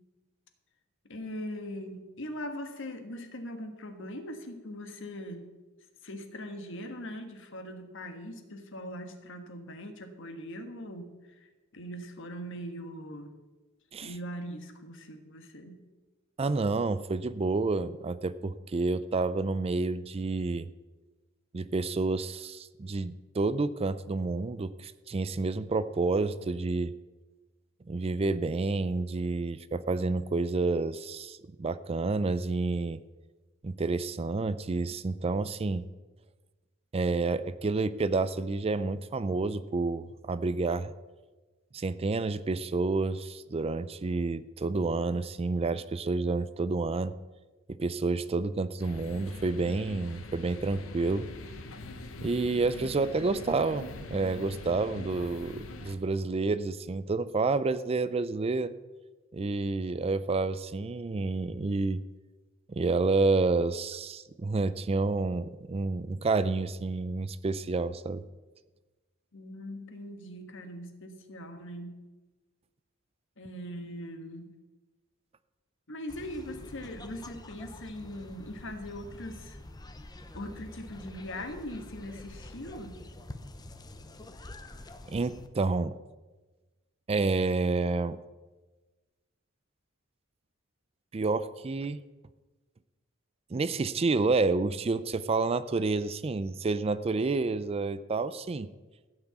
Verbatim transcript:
É, e lá você, você teve algum problema, assim, por você ser estrangeiro, né, de fora do país? O pessoal lá te tratou bem, te acolheu, ou eles foram meio, meio arisco, assim, com você? Ah, não, foi de boa, até porque eu tava no meio de, de pessoas de todo o canto do mundo que tinha esse mesmo propósito de viver bem, de ficar fazendo coisas bacanas e interessantes. Então, assim, é, aquele pedaço ali já é muito famoso por abrigar centenas de pessoas durante todo o ano, assim, milhares de pessoas durante todo o ano e pessoas de todo canto do mundo. Foi bem, foi bem tranquilo. E as pessoas até gostavam, é, gostavam do, dos brasileiros, assim, todo mundo falava, ah, brasileiro, brasileiro. E aí eu falava assim, e, e elas né, tinham um, um carinho, assim, especial, sabe? Não entendi, carinho especial, né? É, mas aí, você, você pensa em, em fazer outros, outro tipo de viagem, assim, nesse estilo? Então, é, pior que nesse estilo, é, o estilo que você fala natureza, sim, seja natureza e tal, sim.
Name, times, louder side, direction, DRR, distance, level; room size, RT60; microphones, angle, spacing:
voice 1, 1.1-5.5 6.0-13.3 14.0-15.8 69.3-72.0 73.4-74.5 75.9-79.6 80.3-83.0, equal, 65° left, 6 dB, 1.5 m, -41 dB
voice 2, 16.4-20.7 21.5-26.9 27.9-33.0 33.6-35.9 36.9-40.9 41.7-47.1 47.7-51.3 52.2-58.7 59.3-62.0 62.7-68.2 85.1-85.9 87.1-88.2 91.1-92.0 93.5-98.7, right 3 dB, 30° right, 15 dB, 0.4 m, -29 dB
sound 1, 48.8-56.0, left 2 dB, 80° left, 1.1 m, -43 dB
sound 2, 76.1-85.5, left 1 dB, 20° left, 0.7 m, -47 dB
15.5 x 5.9 x 8.1 m, 1.2 s
head